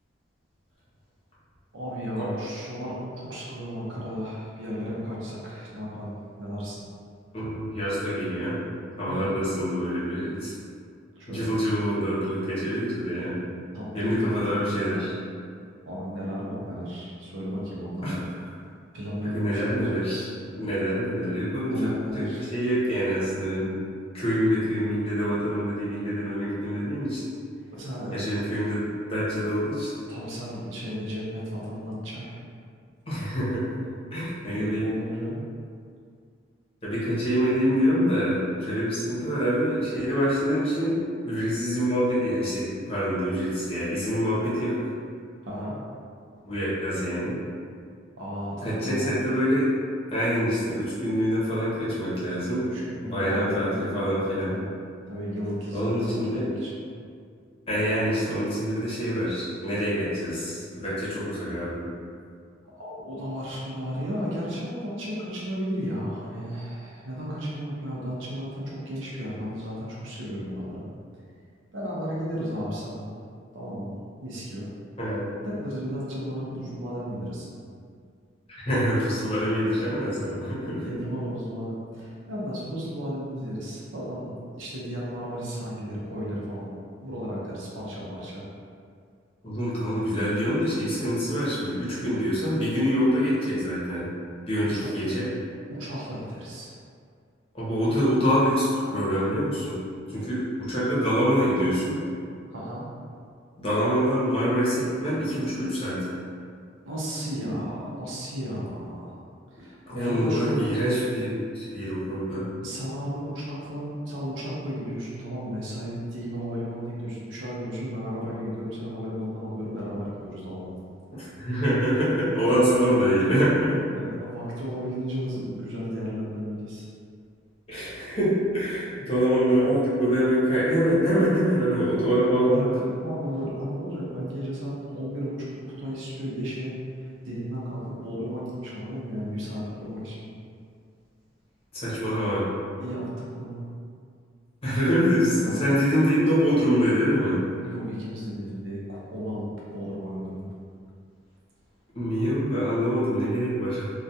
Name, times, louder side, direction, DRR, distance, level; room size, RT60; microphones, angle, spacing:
voice 1, 1.7-6.9 9.0-9.3 11.2-11.5 13.7-15.0 15.9-18.3 18.9-19.9 21.6-22.5 27.7-28.2 30.1-32.4 34.6-35.4 45.4-45.8 48.2-49.2 52.6-54.1 54.5-54.7 55.1-56.7 62.7-70.8 71.7-73.1 73.5-74.0 74.2-74.7 75.4-77.5 80.8-86.7 87.0-88.4 94.6-94.9 95.7-96.7 102.5-102.8 106.8-109.1 109.5-110.8 112.6-120.8 122.4-123.1 124.0-126.9 129.5-129.7 132.1-140.3 142.8-143.7 145.3-145.5 147.6-150.5, equal, 75° right, -6 dB, 0.6 m, -34 dB
voice 2, 7.3-8.6 9.0-10.5 11.3-13.4 13.9-15.1 18.0-18.2 19.3-23.8 24.1-27.2 28.1-29.9 33.1-33.8 34.1-34.9 36.8-41.0 41.3-44.8 46.4-47.4 48.6-49.7 50.1-52.6 53.0-54.6 55.7-56.5 57.7-61.8 75.0-75.3 78.6-80.8 89.4-94.1 94.5-95.3 97.5-99.8 100.1-102.0 103.6-106.1 109.9-112.5 121.1-123.8 127.7-132.7 141.7-142.5 144.6-147.5 151.9-153.9, equal, 30° left, -9 dB, 0.7 m, -25 dB
2.3 x 2.2 x 2.7 m, 2.2 s
head